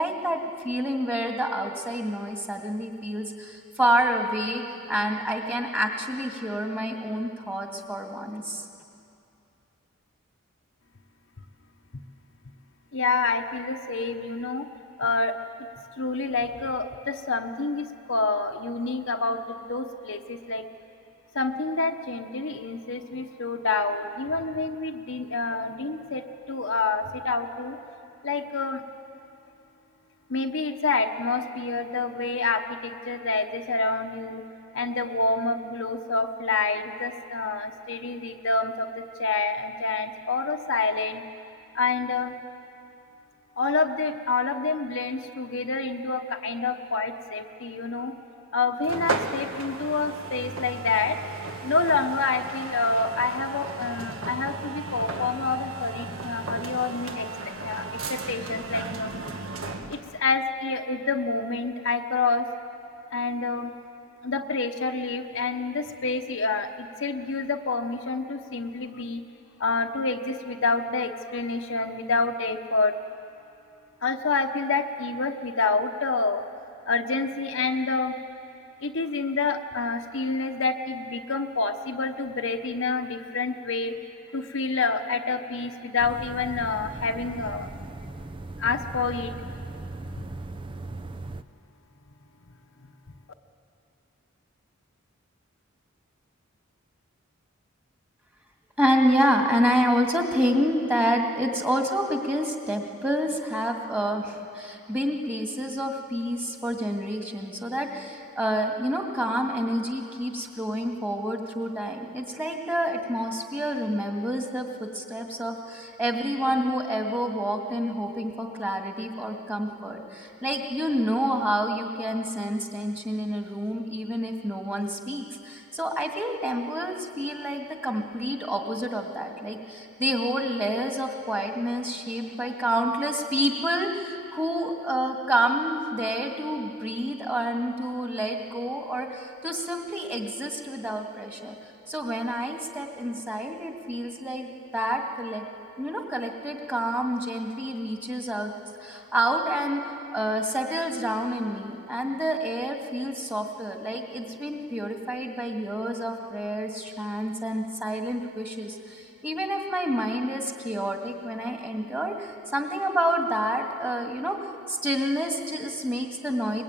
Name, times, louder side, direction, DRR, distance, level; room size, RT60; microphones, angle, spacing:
voice 1, 0.0-4.6 4.9-8.7 98.8-141.6 141.9-145.4 145.8-148.5 148.8-149.8 150.1-164.4 164.7-166.6, equal, 10° right, 2 dB, 2.1 m, -28 dB
voice 2, 12.9-14.7 15.0-15.3 16.0-20.6 21.3-27.8 28.2-28.8 30.3-34.4 34.7-41.2 41.7-42.3 43.6-48.1 48.5-51.2 51.6-57.3 57.6-59.1 59.9-62.5 63.1-63.7 64.2-69.2 69.6-72.9 74.0-76.4 76.9-78.1 78.8-83.9 84.3-87.7 88.6-89.3, left 4 dB, 65° left, 5 dB, 1.0 m, -27 dB
sound 1, 48.8-60.1, right 3 dB, 70° right, 1.8 m, -35 dB
sound 2, 86.0-91.4, right 2 dB, 25° right, 0.5 m, -38 dB
23.5 x 21.5 x 9.1 m, 2.6 s
head